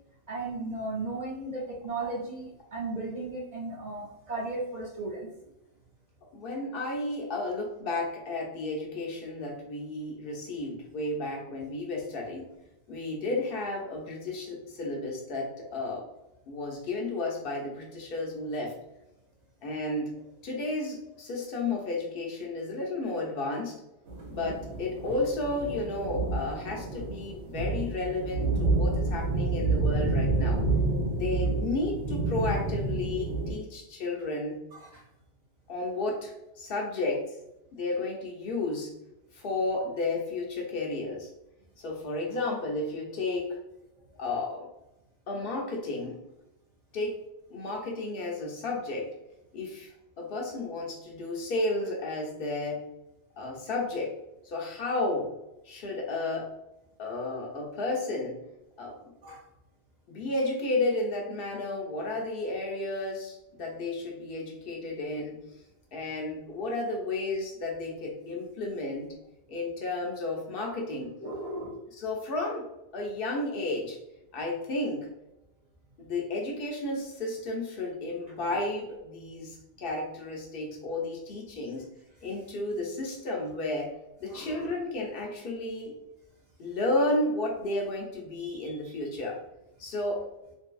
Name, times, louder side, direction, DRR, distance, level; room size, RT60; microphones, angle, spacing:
voice 1, 0.3-5.3 34.7-35.0 59.2-59.5 71.2-71.8 84.3-84.8 88.4-88.7, right 2 dB, 50° right, -3 dB, 0.5 m, -36 dB
voice 2, 6.3-12.5 12.9-16.1 16.5-18.7 19.6-20.2 20.4-23.8 24.3-30.6 31.1-34.6 35.7-37.2 37.7-38.9 39.3-41.3 41.8-43.6 44.2-44.7 45.3-46.2 46.9-47.2 47.5-49.1 49.5-52.8 53.4-54.2 54.4-55.3 55.6-56.5 57.0-58.4 58.8-59.0 60.1-65.4 65.9-69.1 69.5-71.2 72.0-74.0 74.3-75.1 76.0-81.9 82.2-83.9 84.2-85.9 86.6-89.4 89.8-90.2, left 2 dB, 60° left, -1 dB, 0.8 m, -32 dB
sound 1, 24.1-33.5, right 3 dB, 75° right, 1.0 m, -29 dB
2.7 x 2.6 x 2.3 m, 0.90 s
omnidirectional pair, 1.2 m